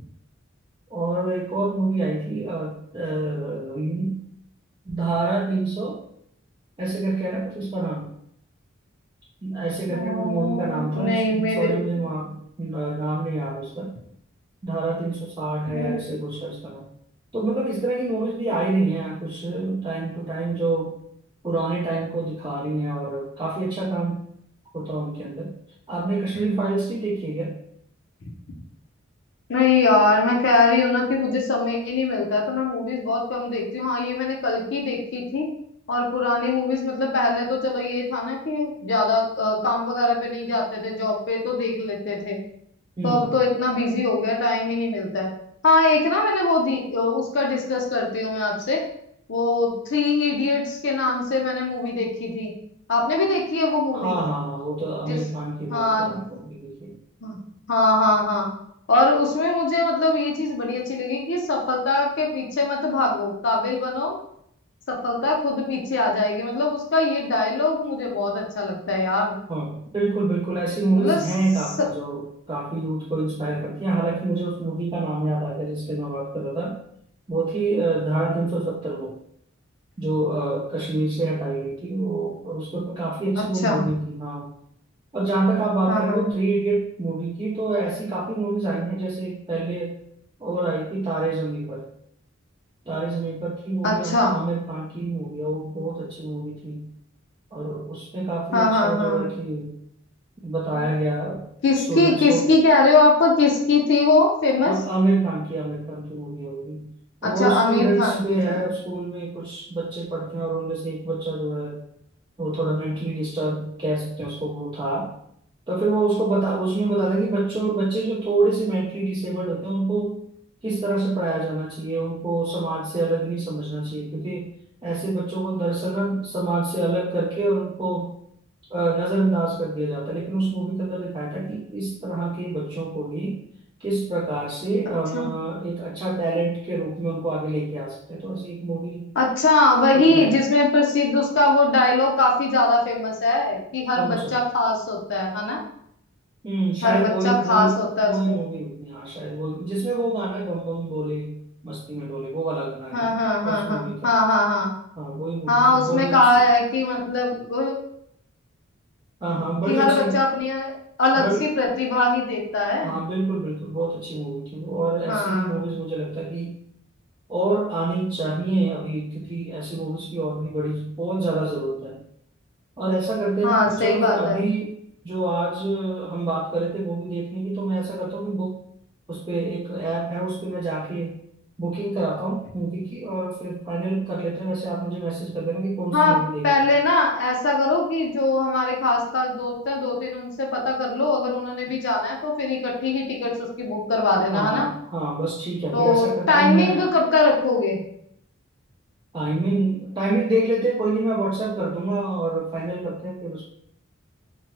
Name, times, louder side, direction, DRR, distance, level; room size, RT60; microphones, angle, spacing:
voice 1, 0.9-4.2 4.9-6.0 6.8-8.1 9.4-13.9 14.6-16.9 17.3-20.9 21.4-24.2 24.7-25.5 25.9-27.5 43.0-43.3 53.9-57.0 69.5-76.8 77.3-79.2 80.0-84.5 85.1-90.0 90.4-91.8 92.9-96.9 97.5-99.7 100.4-101.4 101.9-102.5 104.6-106.9 107.2-111.8 112.4-115.1 115.7-120.2 120.6-124.5 124.8-128.1 128.7-133.4 133.8-139.1 139.9-140.4 144.0-144.4 146.4-151.3 151.6-153.2 153.4-154.1 155.0-156.4 159.2-160.2 161.1-161.4 162.8-166.6 167.3-172.0 172.8-174.7 175.0-178.6 179.1-181.2 181.6-186.7 194.2-196.8 199.1-203.4, right 2 dB, 25° right, -6 dB, 0.4 m, -26 dB
voice 2, 9.9-11.7 15.7-16.0 29.5-35.4 35.9-42.4 43.0-45.3 45.6-48.8 49.3-52.5 52.9-54.2 55.0-55.2 55.7-56.2 57.2-57.4 57.7-58.5 58.9-64.2 64.9-69.4 70.9-71.2 71.8-71.9 83.4-83.9 85.9-86.3 93.8-94.4 98.5-99.3 100.7-100.8 101.6-104.7 107.2-108.7 135.1-135.3 139.2-145.6 146.8-148.4 152.9-154.7 155.5-157.8 159.3-160.7 161.0-163.0 165.0-165.7 173.4-174.4 185.9-194.7 195.7-197.8, left 2 dB, 60° left, 0 dB, 0.5 m, -21 dB
2.8 x 2.2 x 2.9 m, 0.69 s
head